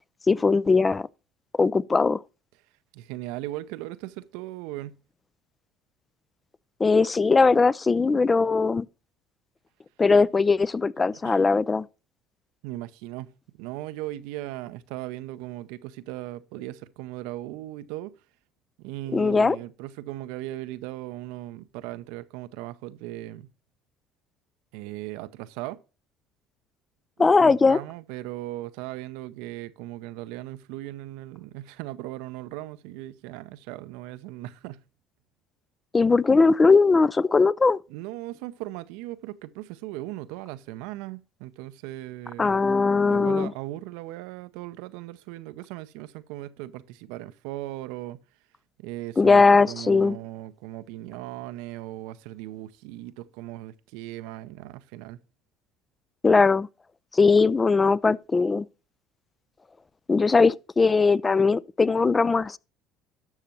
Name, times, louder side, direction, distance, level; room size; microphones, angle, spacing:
voice 1, 0.3-1.1 1.6-2.2 6.8-8.9 10.0-11.8 19.1-19.6 27.2-27.8 35.9-37.8 42.4-43.5 49.2-50.2 56.2-56.7 57.1-58.7 60.1-62.6, left 4 dB, 25° left, 0.3 m, -20 dB
voice 2, 2.9-5.0 11.1-11.4 12.6-13.3 13.6-18.1 18.8-23.5 24.7-25.8 27.4-34.8 37.9-48.2 48.8-55.2, right 16 dB, 75° right, 0.5 m, -38 dB
12.0 x 6.4 x 2.9 m
hypercardioid pair, 70°, 0 cm